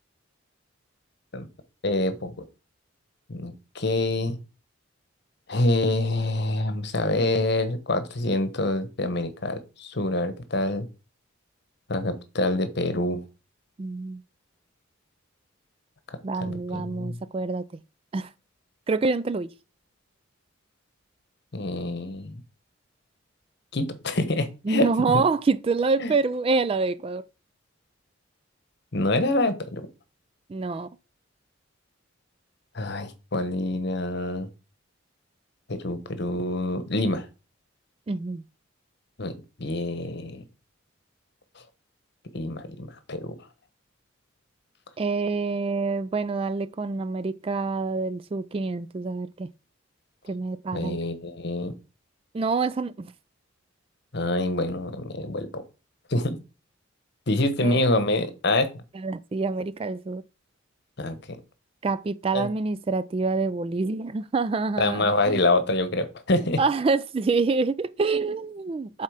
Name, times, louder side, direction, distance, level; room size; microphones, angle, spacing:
voice 1, 1.8-2.5 3.3-4.4 5.5-10.9 11.9-13.2 16.1-17.2 21.5-22.4 23.7-25.2 26.0-26.1 28.9-29.9 32.7-34.5 35.7-37.3 39.2-39.3 39.6-40.4 42.3-43.3 50.7-51.7 54.1-55.6 56.1-56.4 57.3-58.7 61.0-61.4 62.3-62.5 64.8-66.6, left 2 dB, 55° left, 1.1 m, -26 dB
voice 2, 13.8-14.2 16.2-17.8 18.1-18.3 18.9-19.5 24.7-27.2 30.5-30.9 38.1-38.4 45.0-49.5 50.3-51.0 52.3-53.1 57.6-57.8 59.0-60.2 61.8-65.4 66.6-69.0, right 4 dB, 30° right, 0.3 m, -26 dB
7.4 x 4.3 x 4.8 m
head